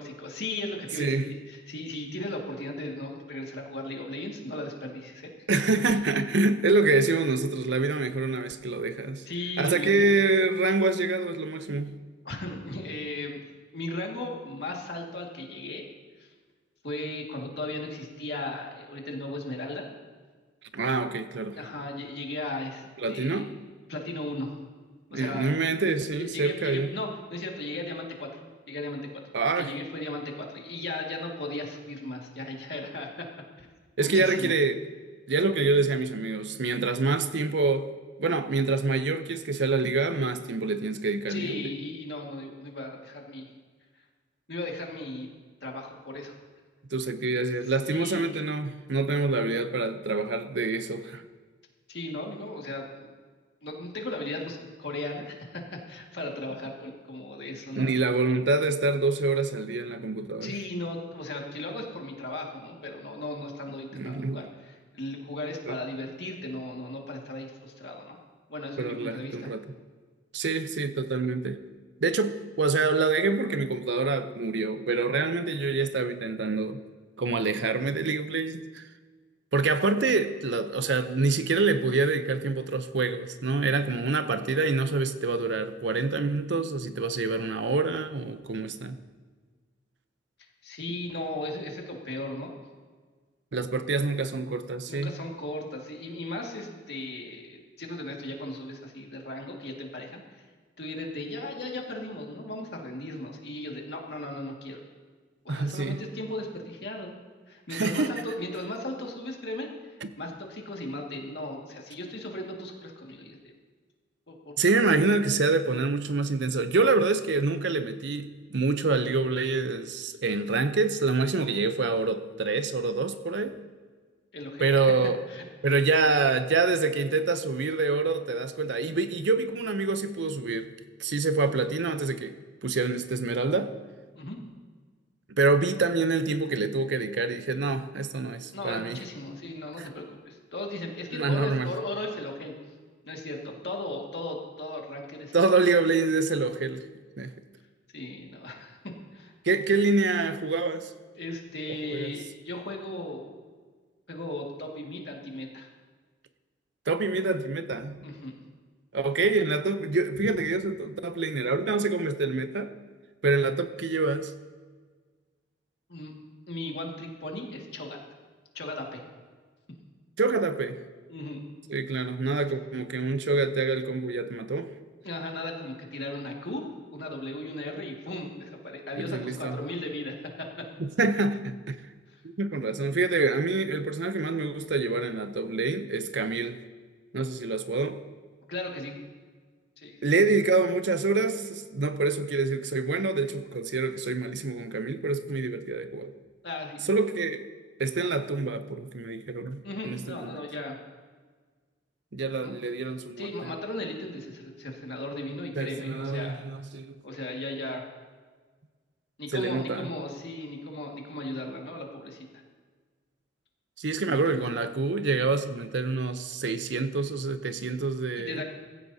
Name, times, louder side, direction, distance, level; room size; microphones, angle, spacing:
voice 1, 0.0-5.3 9.3-10.1 12.2-13.4 13.7-15.8 16.2-16.3 16.8-19.8 21.6-23.4 23.9-24.6 25.1-25.5 26.2-29.0 29.6-33.3 33.6-33.7 34.0-34.5 41.3-43.5 44.5-45.3 45.6-46.3 47.9-48.3 51.9-53.1 53.6-57.9 60.4-68.2 68.5-69.5 90.6-92.5 94.9-100.4 100.8-104.9 105.4-107.2 107.5-109.7 110.1-113.5 114.3-114.9 124.3-124.8 125.3-125.4 126.0-126.1 134.1-134.4 138.5-142.5 143.0-145.4 147.9-149.3 151.2-153.4 154.1-155.7 158.0-158.3 165.9-166.1 166.5-168.0 168.5-169.0 171.1-171.4 172.4-172.5 175.0-176.7 176.9-180.7 182.1-182.2 188.5-188.9 189.8-190.1 196.4-196.8 199.6-200.8 202.4-202.5 203.2-206.4 207.0-207.8 209.2-212.4 214.0-214.4 218.2-218.4, left 1 dB, 60° left, 2.0 m, -36 dB
voice 2, 5.5-9.2 9.6-11.9 20.7-21.6 23.0-23.5 25.1-26.9 29.3-29.7 34.0-34.8 35.3-37.9 38.2-41.6 46.9-51.2 57.7-60.5 63.9-64.4 65.7-65.8 68.8-69.6 70.3-71.6 72.0-76.8 77.2-78.8 79.5-89.0 93.5-95.1 105.5-106.0 107.7-108.1 110.0-110.1 114.6-123.5 124.6-125.2 125.6-130.7 131.0-132.3 132.6-133.7 135.4-139.0 139.8-139.9 141.1-141.7 145.3-146.8 147.2-147.3 149.4-150.9 151.9-152.1 156.9-158.0 158.9-162.7 163.2-164.3 170.2-170.8 171.7-174.7 179.0-179.6 180.8-181.8 182.4-186.6 187.1-188.0 190.0-196.1 196.9-197.4 197.8-200.3 202.1-203.5 205.6-206.9 209.3-209.9 213.8-218.4, right 3 dB, 70° right, 0.7 m, -26 dB
18.0 x 15.5 x 2.8 m
head